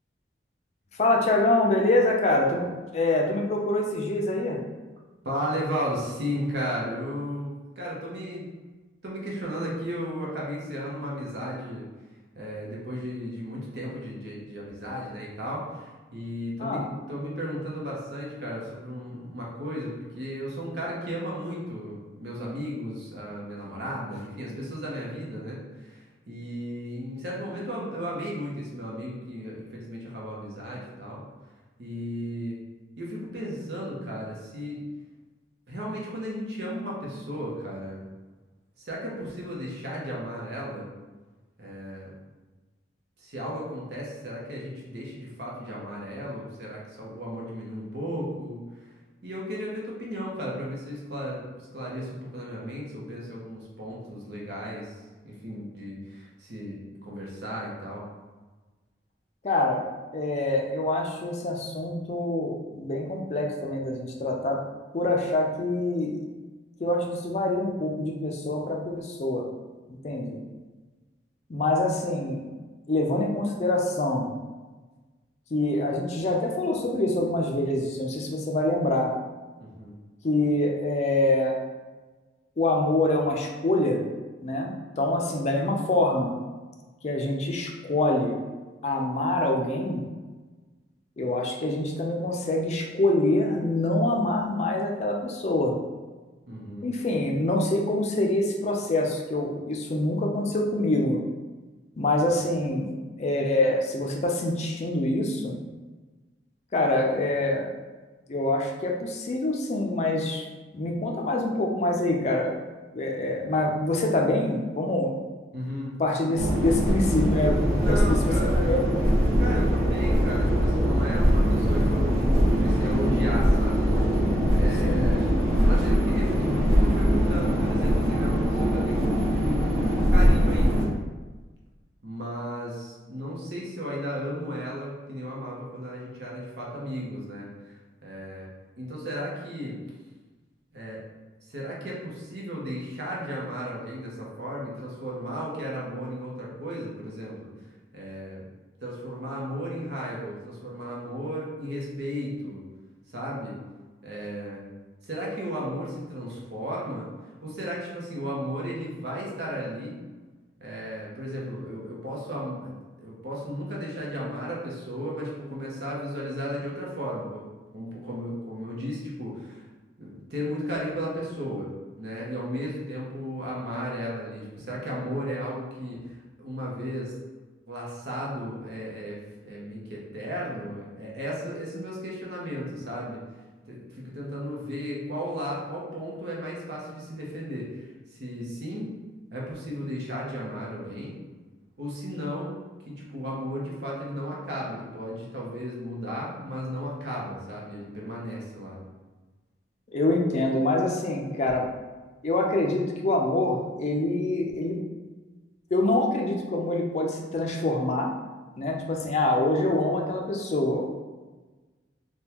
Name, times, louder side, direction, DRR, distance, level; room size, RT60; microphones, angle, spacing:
voice 1, 0.9-2.7 2.9-4.6 16.6-16.9 59.4-59.8 60.1-64.6 64.9-66.1 66.8-69.4 69.9-70.4 71.5-72.5 72.9-74.3 75.5-79.2 80.2-81.6 82.6-84.0 84.4-86.4 87.0-88.4 88.8-90.0 91.2-95.8 96.8-101.2 102.0-105.6 106.7-107.7 108.3-110.5 110.7-112.5 112.9-115.1 116.0-117.6 117.9-118.3 118.6-119.0 124.8-125.1 199.9-201.6 202.2-204.8 205.7-208.1 208.6-210.9, left 2 dB, 40° left, 1 dB, 0.4 m, -25 dB
voice 2, 5.2-8.5 9.0-11.8 12.3-16.8 17.1-31.2 31.8-32.6 33.0-34.8 35.7-38.0 38.8-40.9 41.6-42.2 43.2-48.6 49.2-55.0 55.2-58.0 79.6-79.9 96.5-96.9 115.5-115.9 117.7-118.8 119.4-124.2 124.5-125.2 125.6-130.9 132.0-137.7 138.0-138.5 138.8-139.8 140.7-141.0 141.4-147.3 147.9-148.5 148.8-152.6 153.1-153.6 154.0-154.6 155.0-157.1 157.4-160.0 160.6-167.4 167.7-169.6 170.0-171.7 172.0-176.0 176.4-177.1 177.7-183.2 183.7-188.9 189.3-191.2 191.8-192.6 192.9-198.8, equal, 70° right, -4 dB, 0.8 m, -34 dB
sound 1, 116.4-130.9, equal, 50° right, 1.1 m, -22 dB
3.5 x 2.2 x 2.9 m, 1.3 s
head